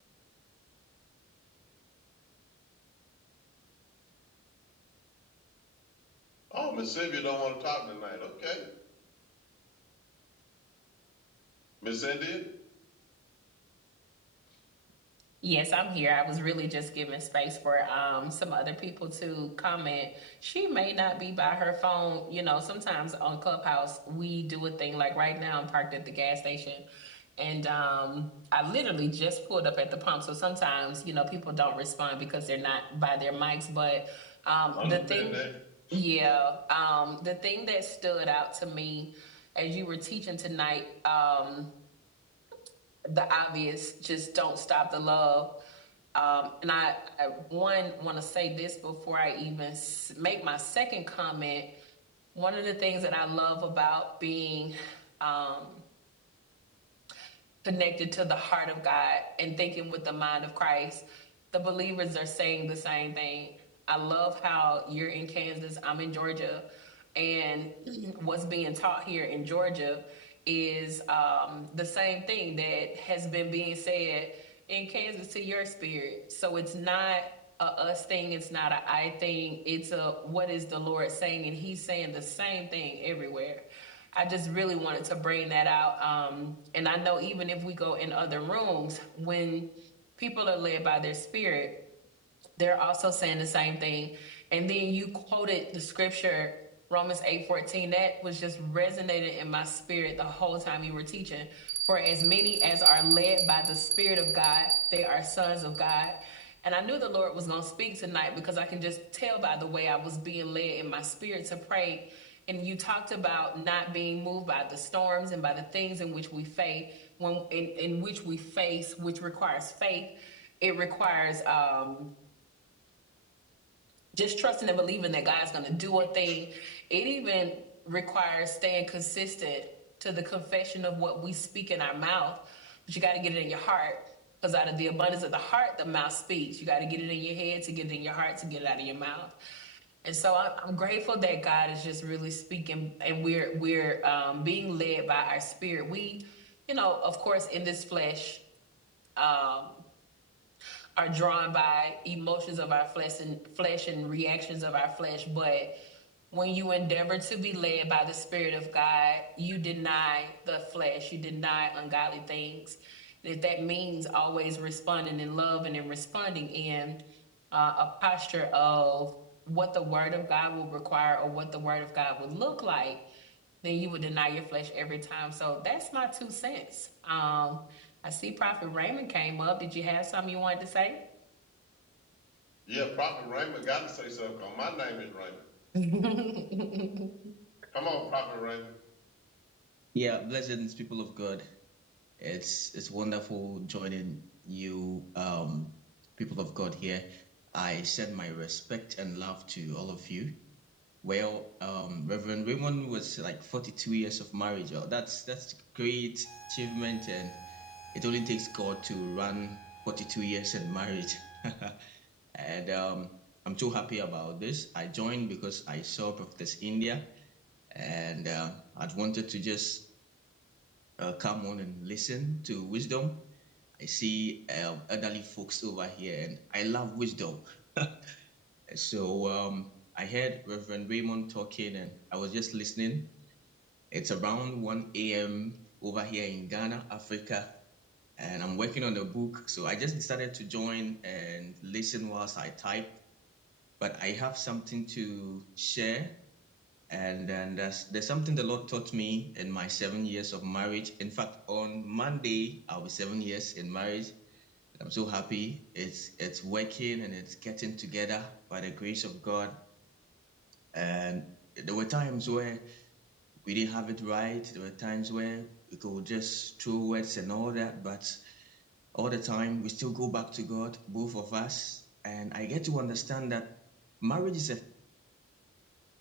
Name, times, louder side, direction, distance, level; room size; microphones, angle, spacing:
voice 1, 6.5-8.6 11.8-12.4 34.8-35.5 35.9-36.0 126.2-126.3 182.7-185.4 187.7-188.7, left 2 dB, 45° left, 2.3 m, -34 dB
voice 2, 15.4-28.3 28.5-35.4 35.9-41.7 43.0-45.8 46.1-51.9 52.4-55.8 57.1-57.3 57.6-61.2 61.5-63.5 63.9-77.3 77.6-89.6 90.2-91.7 92.6-96.5 96.9-122.1 124.2-127.5 127.9-129.6 130.0-134.0 134.4-139.8 140.0-148.4 149.2-149.7 150.6-156.0 156.3-167.0 167.5-169.1 169.5-173.3 173.6-181.0 185.7-187.1, right 4 dB, 60° right, 0.9 m, -30 dB
Bell, 100.1-100.2 100.8-100.9 101.7-106.2, right 11 dB, 85° right, 1.2 m, -28 dB
voice 3, 189.9-191.5 192.2-195.7 196.2-197.2 197.5-200.3 201.0-207.6 207.9-212.0 212.3-213.1 213.5-217.1 217.7-219.8 221.0-223.2 223.8-228.3 228.7-233.0 233.9-237.5 238.2-242.9 243.8-246.2 246.9-254.1 254.8-259.6 260.7-261.3 261.6-262.8 263.4-268.6 268.9-273.5 274.0-274.6, right 4 dB, 40° right, 0.4 m, -35 dB
sound 1, 206.2-211.5, right 5 dB, 30° left, 2.6 m, -49 dB
20.0 x 8.4 x 2.3 m
head